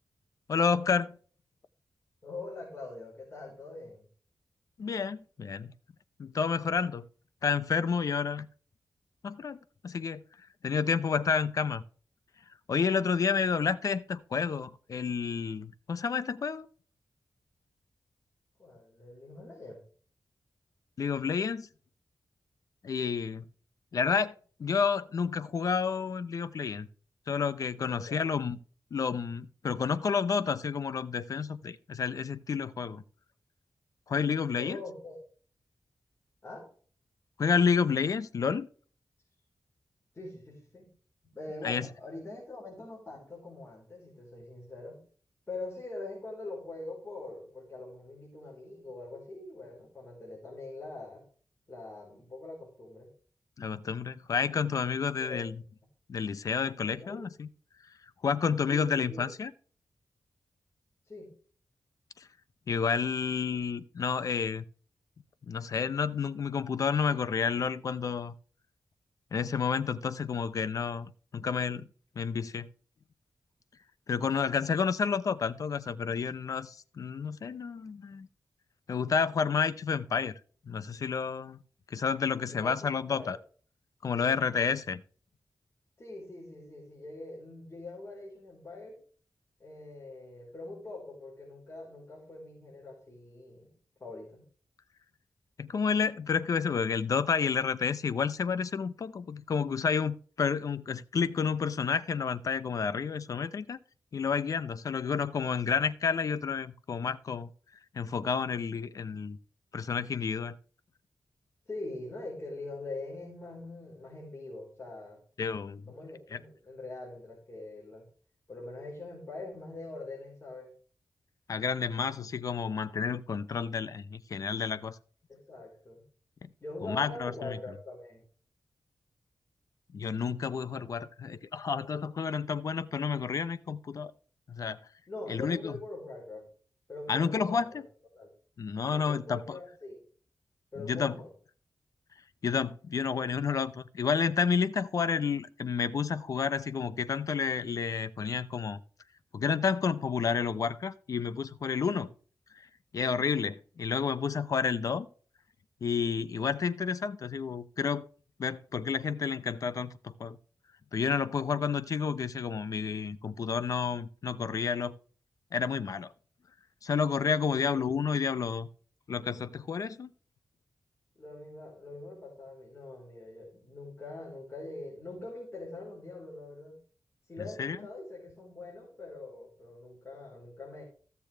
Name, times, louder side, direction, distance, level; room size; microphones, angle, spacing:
voice 1, 0.5-1.2 4.8-5.7 6.2-7.0 7.4-8.5 9.2-10.2 10.6-11.8 12.7-16.7 21.0-21.7 22.8-23.4 23.9-24.3 24.6-26.9 27.3-28.6 28.9-33.0 34.1-34.8 37.4-38.7 41.6-41.9 53.6-55.6 56.1-57.5 58.2-59.5 62.2-62.3 62.7-64.6 65.5-68.3 69.3-71.9 72.2-72.7 74.1-78.3 78.9-80.3 80.7-81.6 81.9-83.4 84.0-85.0 95.6-103.8 104.1-107.5 107.9-109.4 109.7-110.6 115.4-115.9 116.3-116.4 121.5-125.0 126.4-126.5 126.8-127.6 129.9-134.1 134.5-134.8 135.3-135.8 137.1-137.8 138.6-139.6 140.8-141.2 142.4-148.8 149.3-152.1 152.5-152.7 152.9-155.1 155.8-158.1 158.4-160.4 160.9-164.9 165.5-166.1 166.8-168.7 169.1-170.1 177.6-177.8, left 6 dB, 65° left, 0.7 m, -30 dB
voice 2, 2.2-4.1 18.6-19.8 27.9-28.3 34.6-35.2 36.4-36.7 40.1-40.9 41.2-45.0 45.5-51.2 51.7-53.1 55.2-55.4 57.0-57.2 58.7-59.3 61.1-61.4 82.5-83.4 86.0-89.0 89.6-93.7 94.0-94.5 111.7-115.2 115.9-118.1 118.5-120.7 125.3-126.0 126.6-128.2 135.1-136.5 136.9-137.8 138.1-138.3 138.9-140.0 140.7-141.3 171.1-176.8 177.3-180.8, left 2 dB, 35° left, 4.4 m, -43 dB
15.0 x 7.0 x 3.4 m
wide cardioid pair, 120°, 6 cm